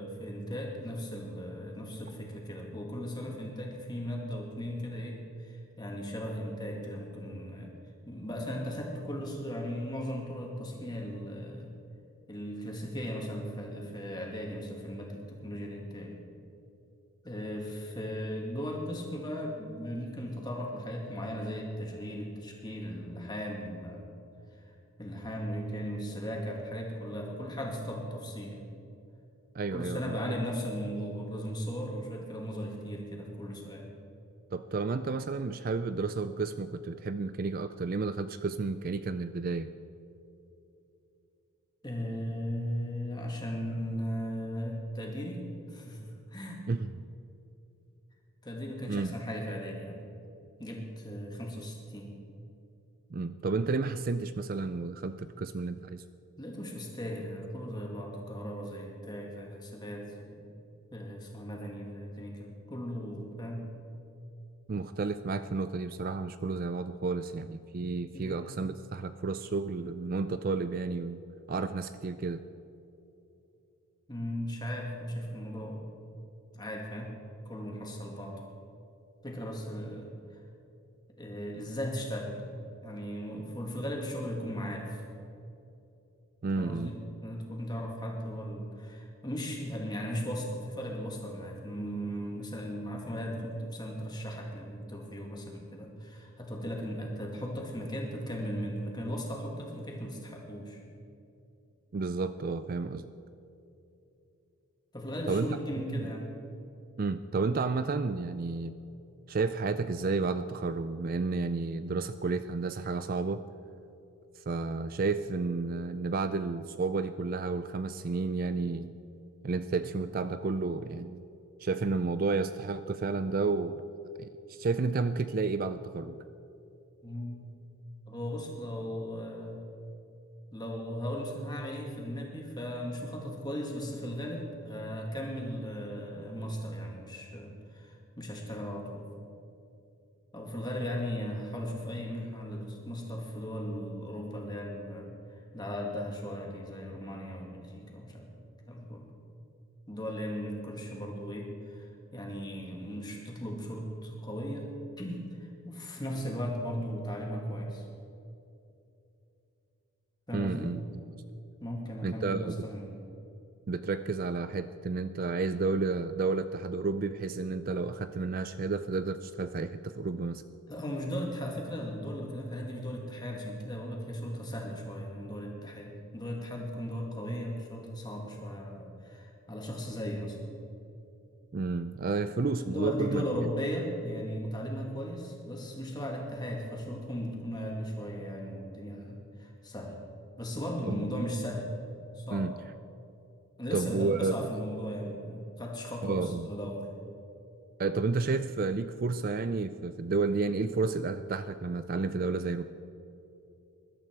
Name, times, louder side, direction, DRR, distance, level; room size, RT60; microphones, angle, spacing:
voice 1, 0.0-7.7 8.1-11.7 12.3-16.2 17.2-24.1 25.0-28.6 29.7-33.9 41.8-45.4 45.7-46.6 48.4-50.0 50.6-52.1 56.4-60.5 60.9-63.7 68.1-68.4 74.1-75.8 76.5-77.1 77.4-78.4 79.2-80.4 81.2-82.4 82.8-85.0 86.6-100.8 104.9-106.3 127.0-127.4 128.1-129.6 130.5-139.1 140.3-149.1 149.9-154.7 155.0-157.8 160.3-160.7 161.6-162.9 170.7-180.4 182.6-189.9 190.4-191.7 192.1-192.5 193.6-196.8, equal, 20° left, 0 dB, 2.2 m, -37 dB
voice 2, 29.5-30.2 34.5-39.7 46.7-46.9 48.9-49.1 53.1-56.0 64.7-71.2 71.5-72.4 86.4-87.0 101.9-103.1 105.3-105.6 105.9-106.0 107.0-108.8 109.3-113.4 114.4-119.0 119.4-121.2 121.6-123.8 124.2-126.2 160.3-160.8 162.0-162.7 163.7-170.4 181.5-183.5 190.9-191.1 192.3-192.6 193.7-194.4 196.0-196.5 197.8-202.6, right 4 dB, 40° right, 12 dB, 0.4 m, -31 dB
21.0 x 12.0 x 4.6 m, 2.8 s
head